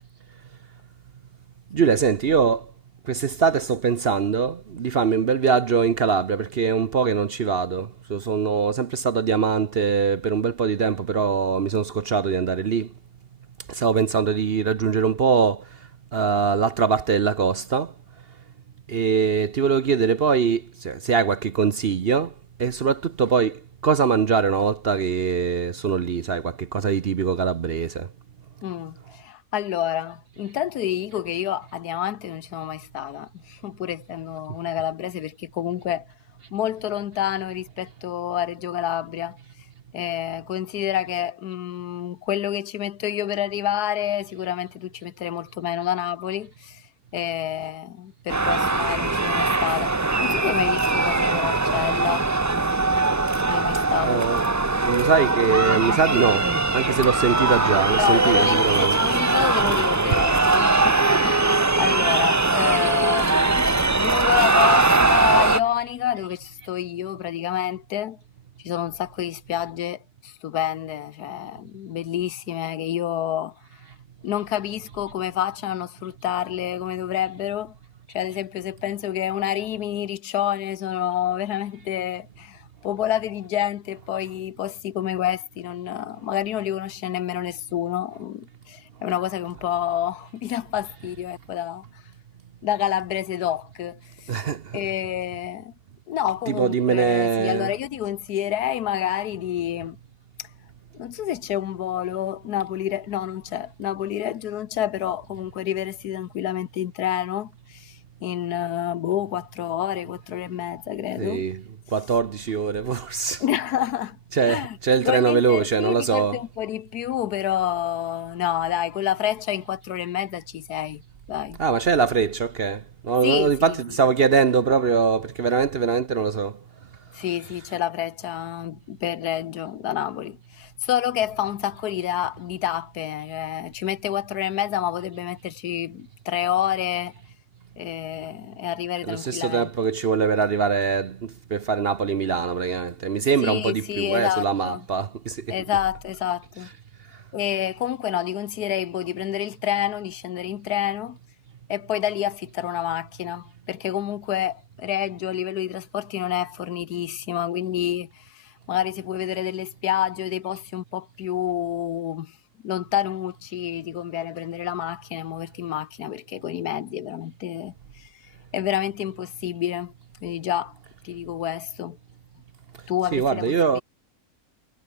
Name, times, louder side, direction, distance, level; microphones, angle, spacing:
voice 1, 1.7-2.7 3.0-12.9 13.7-15.6 16.1-17.9 18.9-22.3 22.6-28.1 54.0-54.5 54.8-59.0 94.3-94.8 96.5-97.7 111.2-111.6 111.9-113.4 114.3-116.4 121.6-126.6 139.1-145.5 173.1-173.8, right 6 dB, 50° right, 0.8 m, -22 dB
voice 2, 28.6-36.0 36.5-39.4 39.9-46.8 47.1-52.3 53.5-54.3 58.0-68.2 68.6-73.5 74.2-77.7 78.1-91.8 92.6-94.3 94.7-95.7 96.1-100.0 100.4-100.5 100.9-111.4 113.4-114.2 114.5-114.8 115.0-121.0 121.3-121.6 123.2-123.8 127.1-137.1 137.8-139.7 143.4-144.9 145.5-146.7 147.3-151.2 151.7-162.3 162.6-168.1 168.5-169.9 170.2-170.7 171.0-172.0 172.9-173.8, left 11 dB, 85° left, 1.4 m, -28 dB
sound 1, 48.3-65.6, right 3 dB, 20° right, 0.4 m, -21 dB
omnidirectional pair, 1.6 m